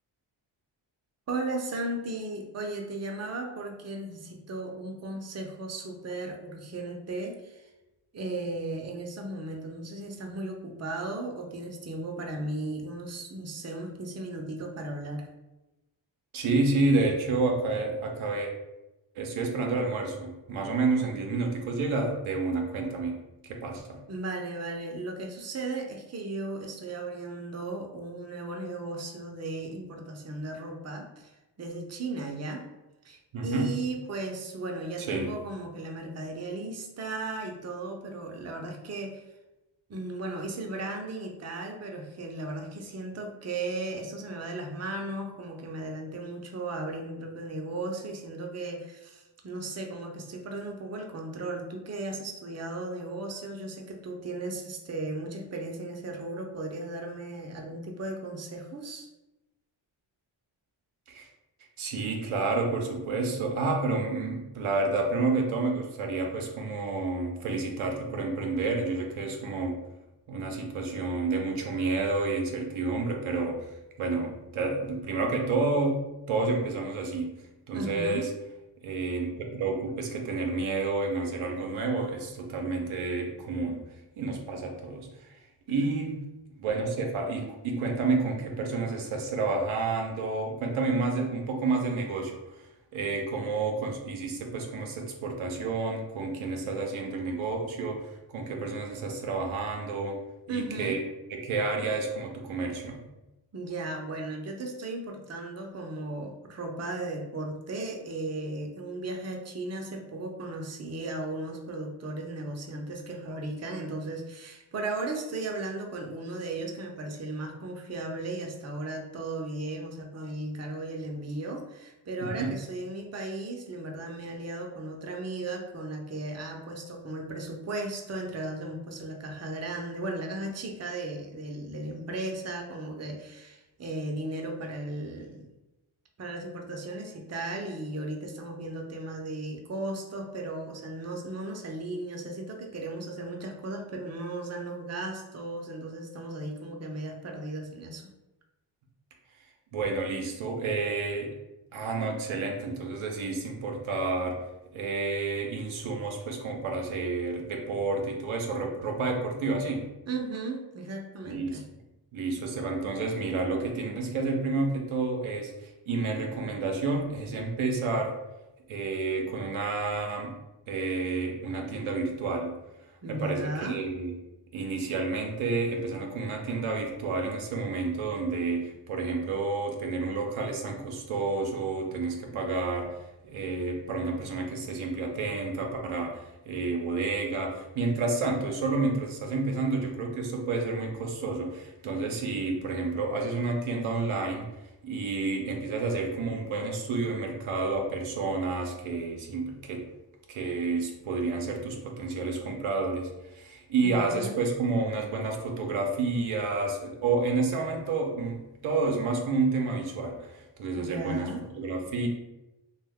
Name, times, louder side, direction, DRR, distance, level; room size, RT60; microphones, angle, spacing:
voice 1, 1.3-7.7 8.1-15.3 24.1-32.7 33.0-39.2 39.9-59.1 77.7-78.3 85.7-85.8 100.5-101.0 103.5-135.5 136.2-148.1 160.1-161.6 173.0-173.8 203.8-204.4 210.8-211.4, right 2 dB, 30° right, 2 dB, 0.6 m, -36 dB
voice 2, 16.3-18.5 19.2-23.2 23.4-24.0 33.3-33.7 35.0-35.3 61.1-61.3 61.8-69.8 70.3-73.7 74.0-76.0 76.3-77.3 77.7-78.3 78.8-83.8 84.2-85.3 85.7-86.1 86.6-92.6 92.9-100.2 100.5-101.0 101.3-103.0 122.2-122.5 149.7-151.3 151.7-154.4 154.7-159.9 161.3-161.6 162.1-168.1 168.7-170.4 170.7-172.6 173.1-174.1 174.5-194.4 194.8-199.9 200.3-211.3 211.6-212.1, right 3 dB, 80° right, 2 dB, 0.7 m, -30 dB
2.6 x 2.3 x 3.4 m, 1.0 s
cardioid pair, 50°, 49 cm